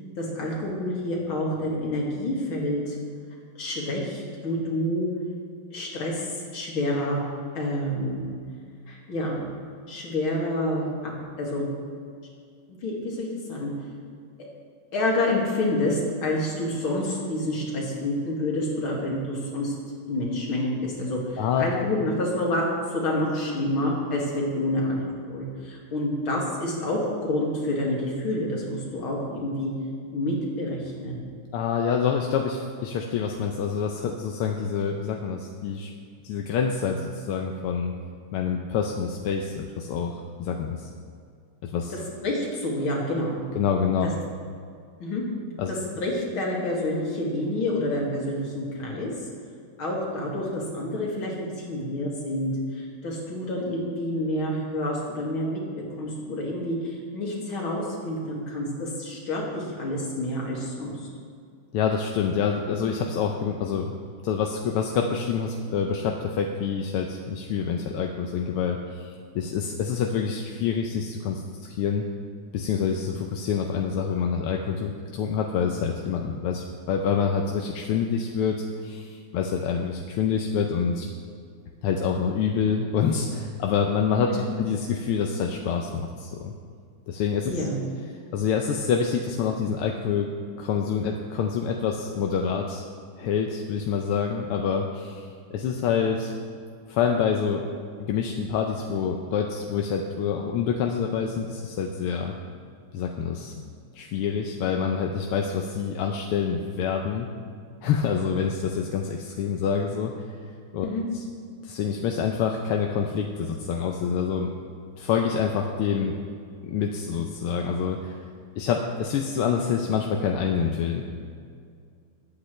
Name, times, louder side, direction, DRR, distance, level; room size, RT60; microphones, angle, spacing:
voice 1, 0.2-3.0 3.6-5.1 5.7-7.2 7.5-8.3 8.9-9.4 9.9-11.1 11.4-11.7 12.7-13.7 14.9-19.7 20.1-29.7 30.1-31.2 42.2-43.4 44.0-44.1 45.0-45.2 45.7-49.1 49.8-55.6 56.0-61.0 84.3-84.5 87.4-87.8 110.8-111.0, left 1 dB, 70° left, -3 dB, 3.0 m, -28 dB
voice 2, 21.4-21.8 31.5-35.9 36.2-37.9 38.3-40.9 41.6-41.9 43.5-44.1 45.6-45.7 61.7-63.9 64.2-72.1 72.5-81.1 81.8-84.3 84.6-86.5 87.1-87.7 88.3-90.3 90.6-92.8 93.2-96.3 96.9-97.6 98.0-102.3 102.9-103.5 103.9-107.3 107.8-110.3 110.7-110.9 111.6-114.5 115.0-116.2 116.6-118.2 118.6-121.0, left 6 dB, 85° left, 2 dB, 1.7 m, -27 dB
22.0 x 8.5 x 3.3 m, 2.2 s
omnidirectional pair, 2.4 m